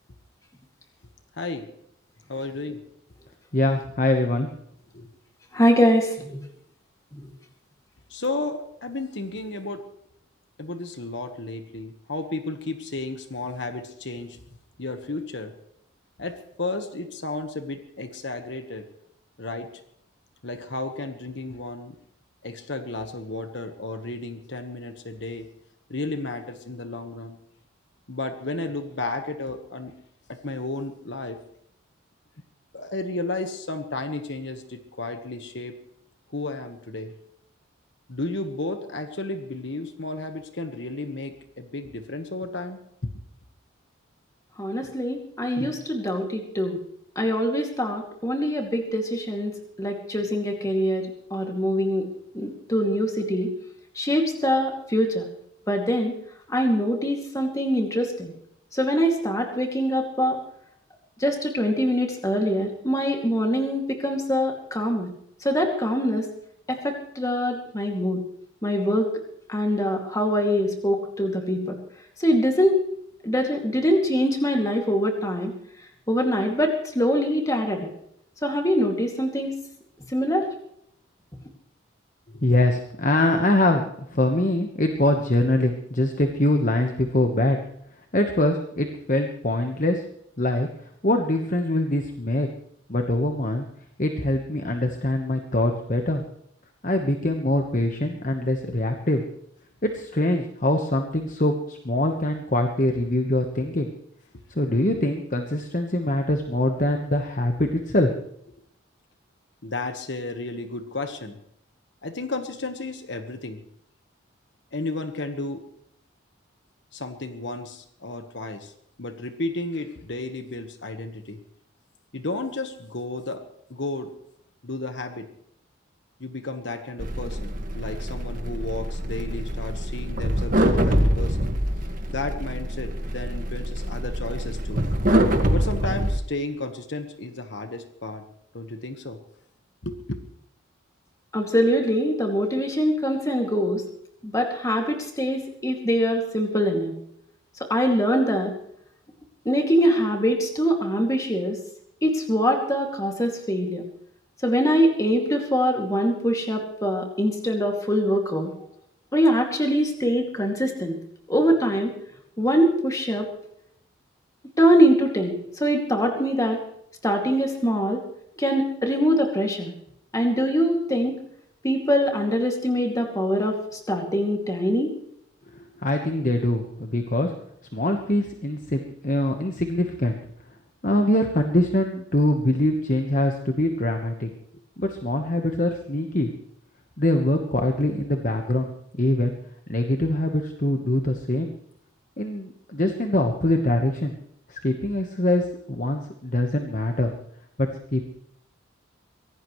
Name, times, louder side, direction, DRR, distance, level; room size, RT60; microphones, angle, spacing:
voice 1, 1.3-1.7 2.3-2.8 8.1-9.8 10.6-14.4 14.8-15.5 16.2-18.8 19.4-19.7 20.4-21.9 22.4-25.5 25.9-27.4 28.1-29.9 30.3-31.4 32.7-35.8 36.3-37.1 38.1-42.8 109.6-111.4 112.0-113.6 114.7-115.6 116.9-118.7 119.0-121.4 122.1-123.4 123.7-124.1 124.6-125.3 126.2-131.5 132.1-134.8 135.5-138.2 138.5-139.2 139.8-140.2, left 2 dB, 65° left, 7 dB, 1.4 m, -33 dB
voice 2, 3.5-4.5 4.9-5.0 82.4-87.6 88.1-90.0 90.4-90.7 91.0-92.5 92.9-93.7 94.0-96.2 96.8-99.2 99.8-103.9 104.5-108.2 175.5-177.3 177.7-180.2 180.8-184.3 184.8-186.3 187.0-188.7 189.0-189.3 189.7-191.5 192.2-194.1 194.5-197.1 197.6-198.1, left 1 dB, 40° left, 5 dB, 1.3 m, -23 dB
voice 3, 5.5-6.4 7.1-7.2 44.6-46.8 47.2-52.1 52.3-53.5 54.0-55.3 55.7-56.1 56.5-58.3 58.7-60.4 61.2-65.1 65.4-66.3 66.7-68.2 68.6-69.1 69.5-71.8 72.2-72.7 73.2-75.5 76.1-77.9 78.4-79.6 80.1-80.5 141.3-143.8 144.2-146.9 147.6-148.5 149.4-151.6 152.0-153.8 154.4-158.5 159.1-161.0 161.3-161.9 162.4-163.3 164.6-166.6 167.0-168.0 168.4-169.7 170.1-171.2 171.6-174.9, equal, 15° left, 3 dB, 2.4 m, -23 dB
sound 1, 127.0-136.2, equal, 45° right, 1.8 m, -25 dB
23.5 x 17.0 x 3.2 m, 0.73 s
head